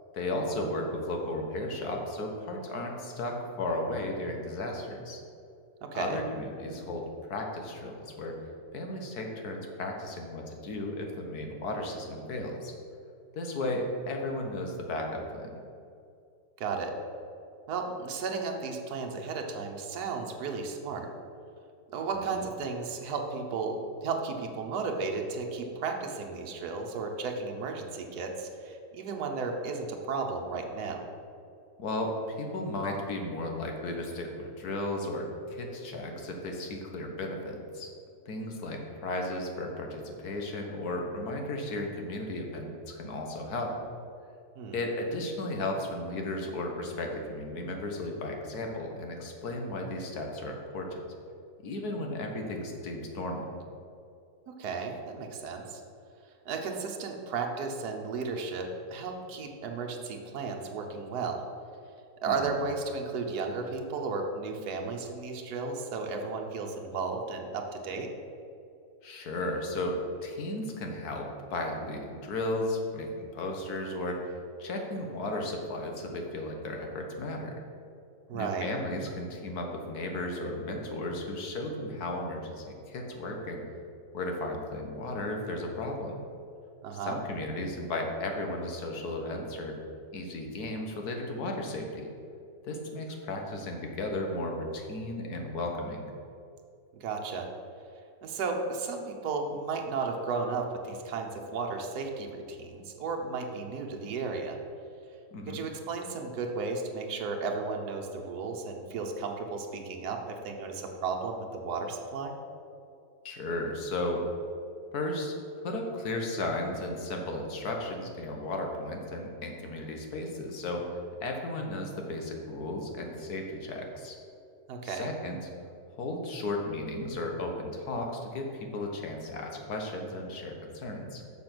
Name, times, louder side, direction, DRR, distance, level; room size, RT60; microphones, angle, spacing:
voice 1, 0.1-5.2 5.9-8.4 8.7-12.7 13.3-15.6 22.3-22.4 31.8-37.9 38.3-43.7 44.7-51.0 51.6-53.5 62.3-62.5 69.0-77.5 78.3-83.6 84.1-86.2 86.9-89.7 90.1-92.1 92.7-96.1 105.3-105.6 113.2-114.2 114.9-115.3 115.6-120.8 121.2-124.2 124.8-125.4 126.0-131.2, left 1 dB, 65° left, 2 dB, 1.7 m, -35 dB
voice 2, 5.8-6.2 16.6-17.0 17.7-21.1 21.9-31.0 44.5-44.8 54.6-55.8 56.4-61.4 62.2-68.1 78.3-78.7 86.8-87.2 97.0-97.5 98.2-104.6 105.5-112.3 124.7-125.1, right 4 dB, 70° right, 2 dB, 1.4 m, -34 dB
6.9 x 6.7 x 6.0 m, 2.5 s
omnidirectional pair, 1.8 m